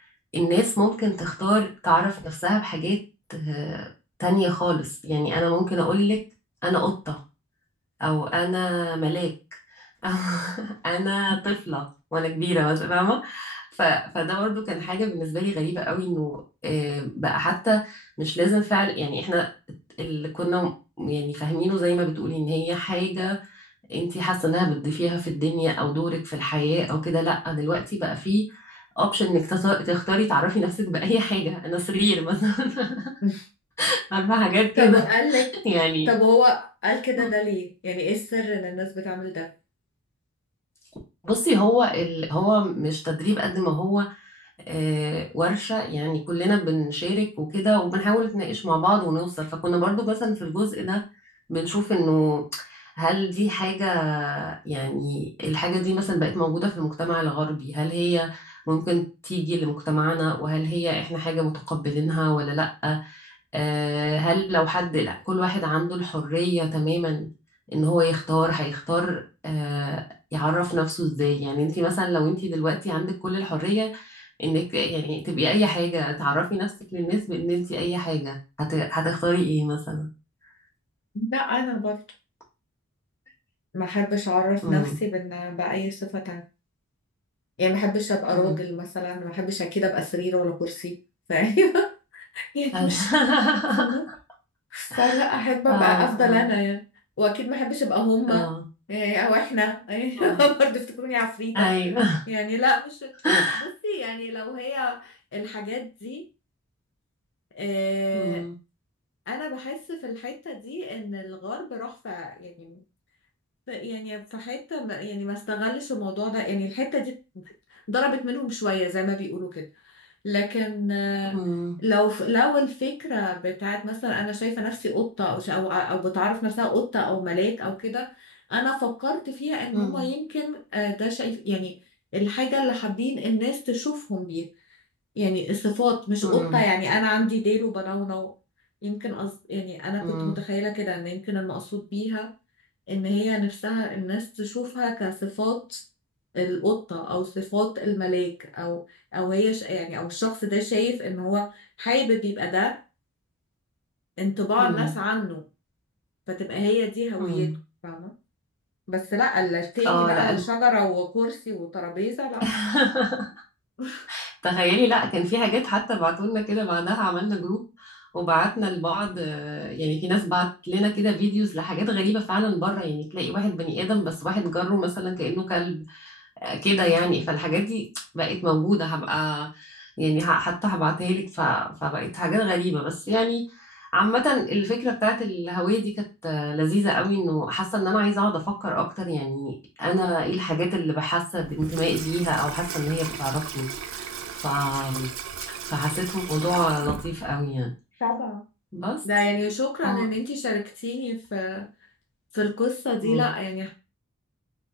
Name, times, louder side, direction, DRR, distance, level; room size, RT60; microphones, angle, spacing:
voice 1, 0.3-3.0 3.3-3.8 4.2-6.2 6.6-7.2 8.0-9.3 9.8-11.8 12.1-19.5 20.0-20.7 21.0-23.4 23.9-33.1 33.8-35.0 35.3-36.1 37.2-37.3 41.2-44.3 44.7-51.0 51.5-52.4 52.7-67.3 67.7-70.0 70.3-80.1 84.6-85.0 88.3-88.6 92.7-93.8 94.9-95.2 95.7-96.4 98.3-98.6 100.2-100.4 101.5-102.2 103.2-103.7 108.1-108.5 121.3-121.8 129.7-130.1 136.2-136.7 140.0-140.4 154.6-154.9 157.2-157.6 159.8-160.4 162.4-163.3 164.1-176.1 176.4-177.8 178.1-185.9 186.2-193.7 193.9-195.1 195.7-197.7 198.7-199.0 199.8-200.1 203.0-203.3, equal, 10° left, -2 dB, 1.1 m, -25 dB
voice 2, 34.8-35.5 36.1-39.5 81.1-82.0 83.7-86.4 87.6-91.0 91.3-93.1 93.8-94.0 94.7-96.8 97.2-98.5 98.9-101.7 102.3-103.1 103.6-106.2 107.5-108.5 109.3-112.8 113.7-117.1 117.9-119.6 120.2-121.4 121.8-131.8 132.1-134.5 135.2-138.3 138.8-142.3 142.9-145.8 146.3-148.8 149.1-151.5 151.8-152.8 154.2-155.4 156.3-157.5 157.8-158.1 158.9-162.4 163.8-164.0 176.7-177.0 198.0-198.4 199.0-201.7 202.3-203.7, left 3 dB, 55° left, 2 dB, 0.6 m, -25 dB
Water tap faucet / Sink (filling or washing), 191.4-197.6, right 7 dB, 65° right, 0.4 m, -35 dB
4.3 x 2.3 x 2.7 m, 0.27 s
head